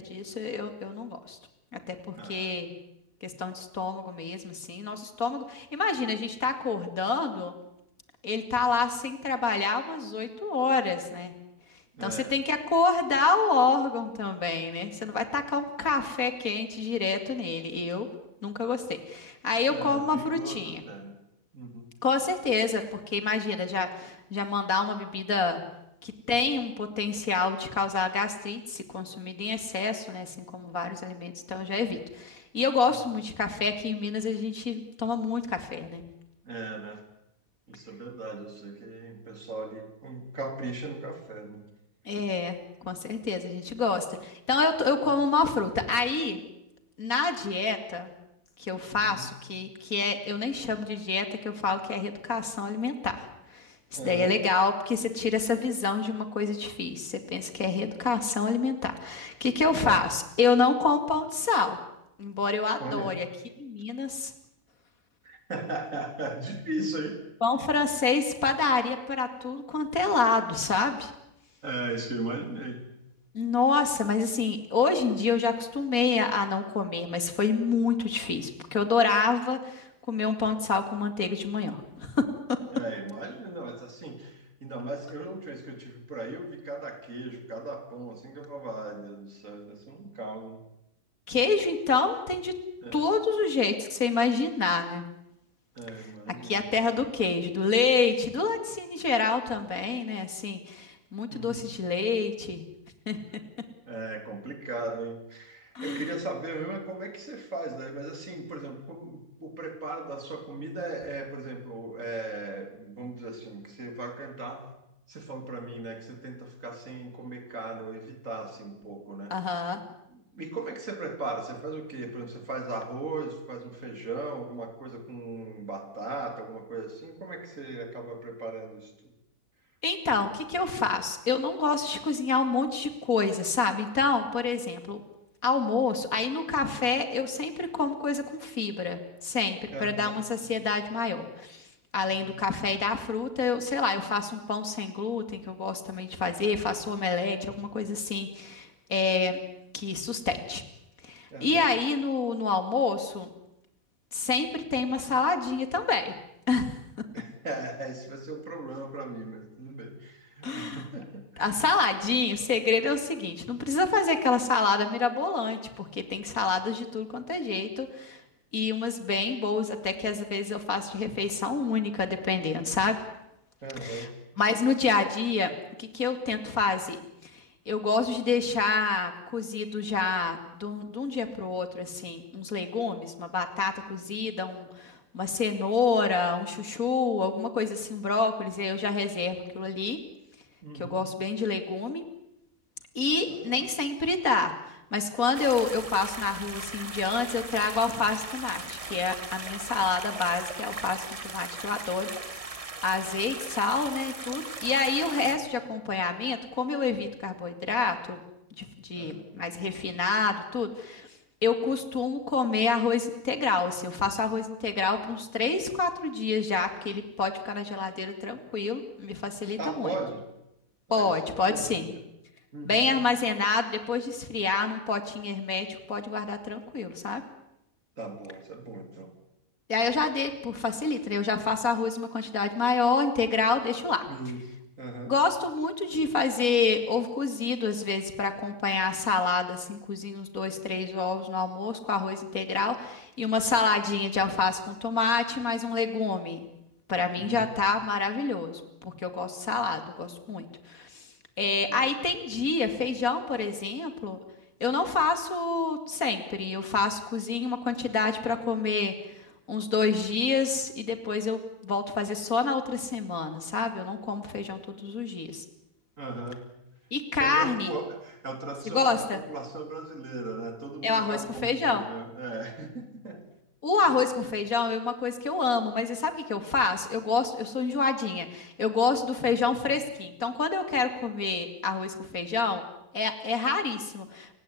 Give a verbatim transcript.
disso, eu, eu não gosto. Até porque questão de estômago mesmo, assim, nosso estômago... Imagina, a gente tá acordando, ele tá lá sem trabalhar umas oito horas, né? Então, é. Você tem que acordar o órgão também, né? Você não vai tacar um café quente direto nele. Eu nunca gostei. Aí eu como uma frutinha. Uhum. Com certeza, porque imagina, já, já mandar uma bebida que tem um potencial de causar gastrite se consumida em excesso, né? Assim como vários alimentos, então eu já evito. E eu gosto muito de café. Aqui em Minas a gente toma muito café, né? É, né? Isso é verdade. Eu sei que o pessoal ali capricha no café, né? É, com certeza, a gente gosta. Então eu, eu como uma fruta. Aí, na dieta que eu faço, que, que é, eu nem chamo de dieta, que eu falo que é reeducação alimentar. Isso daí é legal, porque você tira essa visão de uma coisa difícil. Você pensa que é reeducação alimentar. O que, que eu faço? Eu não como pão de sal, embora eu adore. Aqui em Minas... Difícil, hein? Pão francês, padaria para tudo quanto é lado, sabe? É, isso que eu imaginei. Nossa, mas assim, hoje em dia eu já acostumei a, a não comer, mas foi muito difícil, porque eu adorava comer um pão de sal com manteiga de manhã. É, imagina, não, mas assim, ainda mais que eu não tinha isso que eu tive por aí, eu vi cada queijo, cada pão, assim, que eu falava, ai, Deus do céu, deve ser um calmo. Queijo, então, tem de é. todos os jeitos que você imaginar, né? É, aqui é a terra do queijo, do leite, do laticínio em geral também, né, assim... Muito doce de leite. É complicado, hein? Eu queria saber mesmo como é que você faz, né? Mas assim, por exemplo, o, o preparo da sua comida é, é por exemplo, é, vamos dizer assim, que você vai cantar, você falou pra mim, né? Que você tenta ficar sem comer carne ou evitar assim um pouco, né? Aham. Uhum. E como é que você prepara? Você faz o quê? Por exemplo, você faz arroz, faz um feijão, alguma coisa com batata, alguma coisa assim? Como é que você acaba preparando isso tudo? Então, o que que eu faço? Eu não gosto de cozinhar um monte de coisa, sabe? Então, por exemplo, almoço, aí no café eu sempre como coisa com fibra, sempre, para dar uma saciedade maior. Além do café e da fruta, eu, sei lá, eu faço um pão sem glúten, que eu gosto também de fazer, faço omelete, alguma coisa assim, é, que sustente. E aí, no, no almoço, sempre tem uma saladinha também. É, esse vai ser um problema para mim, mas tudo bem. A saladinha, o segredo é o seguinte, não precisa fazer aquela salada mirabolante, porque tem saladas de tudo quanto é jeito, e umas bem boas, até que às vezes eu faço de refeição única, dependendo, sabe? Uhum. Mas no dia a dia, o que, que eu tento fazer? Eu gosto de deixar cozido já de um, de um dia para o outro, assim, uns legumes, uma batata cozida, um uma cenoura, um chuchu, alguma coisa assim, um brócolis, eu já reservo aquilo ali, uhum. que eu gosto bem de legume, e nem sempre dá, mas quando eu, eu passo na rua assim um dia antes, eu trago alface e tomate, que é a minha salada básica, é alface com tomate, que eu adoro, azeite, sal, né, e tudo, e aí o resto de acompanhamento, como eu evito carboidrato, de, de mais refinado, tudo, eu costumo comer arroz integral, assim, eu faço arroz integral por uns três, quatro dias já, porque ele pode ficar na geladeira tranquilo, me facilita ah, muito. Pode? Pode, pode sim. Uhum. Bem armazenado, depois de esfriar num potinho hermético, pode guardar tranquilo, sabe? Tá bom, isso é bom então. E aí eu já dei, por facilita, né? Eu já faço arroz em uma quantidade maior, integral, deixo lá. Uhum. Uhum. Gosto muito de fazer ovo cozido, às vezes, para acompanhar a salada, assim, cozinho uns dois, três ovos no almoço com arroz integral e uma saladinha de alface com tomate, mais um legume. Para mim já tá maravilhoso, porque eu gosto de salada, eu gosto muito. É, aí tem dia, feijão, por exemplo, eu não faço sempre, eu faço, cozinho uma quantidade para comer uns dois dias e depois eu volto a fazer só na outra semana, sabe? Eu não como feijão todos os dias. Uhum. E carne... É o tradicional da população brasileira, né? Todo mundo é o arroz com feijão. É. O arroz com feijão é uma coisa que eu amo, mas você sabe o que eu faço? Eu gosto, eu sou enjoadinha. Eu gosto do feijão fresquinho. Então, quando eu quero comer arroz com feijão, é, é raríssimo.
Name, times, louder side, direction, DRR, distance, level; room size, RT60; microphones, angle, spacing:
voice 1, 0.0-1.4 1.9-2.7 3.2-7.5 8.2-11.3 12.0-18.1 18.4-20.8 22.0-25.6 26.0-36.0 42.1-46.5 47.0-48.1 48.6-53.7 54.0-61.8 62.2-63.3 63.6-64.3 67.4-71.1 73.3-82.2 91.3-92.5 92.9-95.0 96.4-102.7 103.1-103.2 105.7-106.0 119.3-119.8 129.8-135.0 135.4-141.6 141.9-149.4 149.7-150.6 151.0-153.3 154.1-156.1 156.5-156.7 160.4-160.8 161.4-168.2 168.5-173.0 173.8-174.1 174.4-175.5 175.8-177.4 177.7-190.0 190.8-192.0 192.9-202.4 202.8-208.2 208.6-211.1 211.4-219.9 220.9-221.9 222.6-227.2 229.7-234.0 235.1-246.4 246.9-251.1 251.4-254.2 254.6-258.9 259.5-265.4 266.9-267.7 268.7-269.2 270.8-271.8 273.6-282.6 282.9-284.4, left 4 dB, 65° left, 9 dB, 2.8 m, -28 dB
voice 2, 2.2-2.6 11.9-12.3 19.7-21.2 21.5-21.9 32.9-33.2 36.4-37.0 37.7-41.7 49.0-49.3 54.0-54.4 59.8-60.1 62.8-63.2 65.2-67.3 71.6-72.8 82.7-90.7 92.8-93.1 95.8-96.7 101.3-101.7 103.8-114.7 115.1-119.5 120.1-129.1 139.7-140.5 142.1-142.4 151.3-151.7 157.1-161.6 173.6-174.2 190.6-191.1 193.3-193.7 205.2-205.3 208.9-209.7 219.6-220.3 220.9-222.0 222.5-223.0 228.0-229.2 234.1-235.1 247.1-247.5 251.7-251.9 266.0-266.5 267.1-273.3 273.8-274.0 279.7-279.8, right 2 dB, 60° right, 7 dB, 3.6 m, -37 dB
sound 1, 195.3-205.4, right 3 dB, 25° right, 1.4 m, -39 dB
28.5 x 17.0 x 9.6 m, 0.84 s
omnidirectional pair, 1.6 m